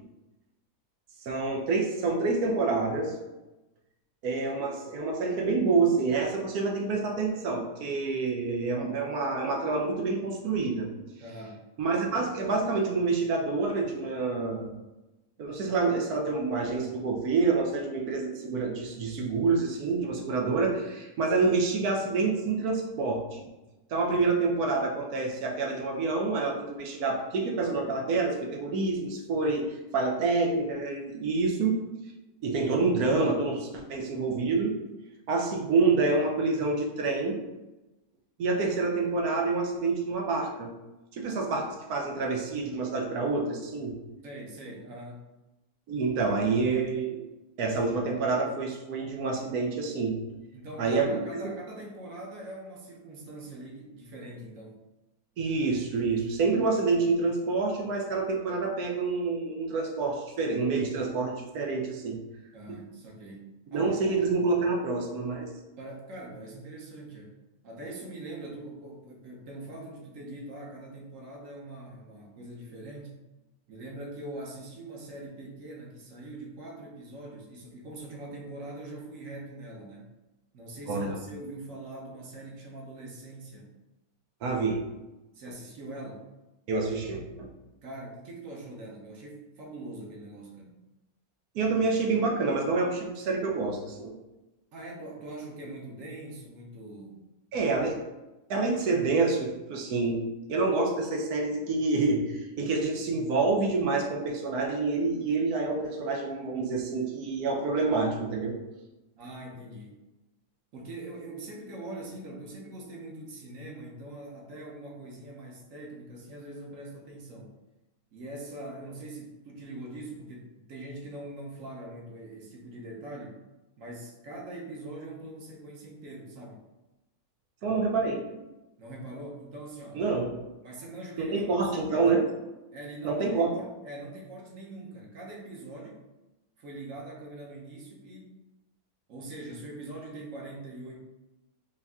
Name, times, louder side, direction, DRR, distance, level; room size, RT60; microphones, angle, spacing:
voice 1, 1.3-3.2 4.2-10.9 11.8-14.8 15.4-23.4 23.9-31.8 32.4-34.7 35.3-37.4 38.4-40.7 41.1-44.0 45.9-47.2 47.6-50.2 50.8-51.2 55.4-62.2 62.7-62.8 63.7-65.5 80.9-81.2 84.4-84.8 86.7-87.5 91.5-94.2 97.5-98.0 98.5-100.2 100.5-108.6 127.6-128.2 129.9-130.3 131.2-132.2 133.0-133.5, right 3 dB, 85° right, 1 dB, 1.3 m, -27 dB
voice 2, 11.2-11.6 44.2-45.2 50.5-54.8 62.5-64.2 65.8-67.3 67.6-73.2 73.7-80.1 80.5-83.7 85.3-86.3 87.8-90.8 94.7-97.3 109.2-110.0 110.7-117.5 118.1-123.4 123.8-126.6 128.8-130.0 130.6-131.4 131.9-132.1 132.7-136.0 136.6-138.3 139.1-141.0, right 1 dB, 65° right, -1 dB, 1.2 m, -42 dB
4.3 x 2.7 x 3.5 m, 1.0 s
omnidirectional pair, 1.6 m